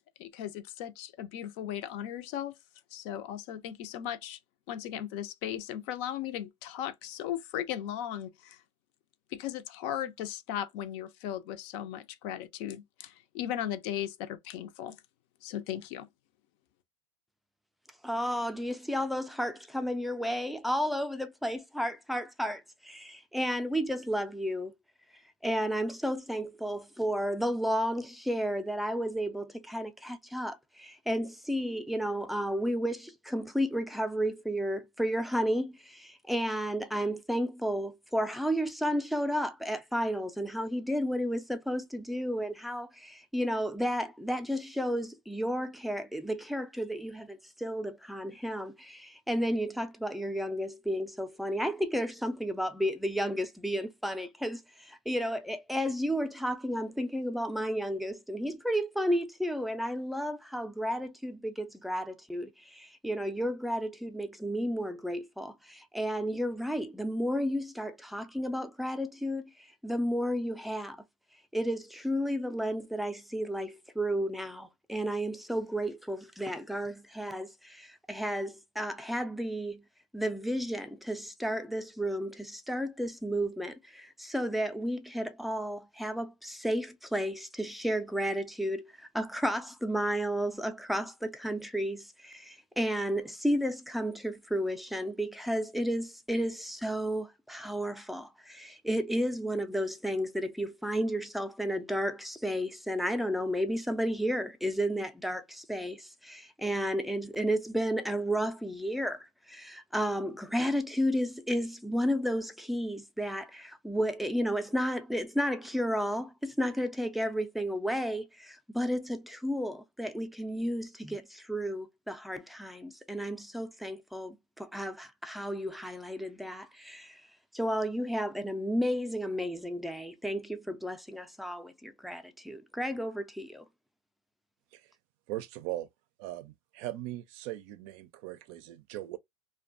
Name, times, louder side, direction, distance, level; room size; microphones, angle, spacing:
voice 1, 0.2-2.5 2.9-4.4 4.7-8.6 9.3-15.0 15.4-16.1, left 11 dB, 60° left, 0.5 m, -37 dB
voice 2, 18.0-24.7 25.4-69.4 69.8-71.0 71.5-79.8 80.1-127.2 127.5-133.6, equal, ahead, 0.4 m, -32 dB
voice 3, 135.3-135.9 136.2-139.2, right 15 dB, 60° right, 0.4 m, -39 dB
2.5 x 2.2 x 2.5 m
supercardioid pair, 120°, 16 cm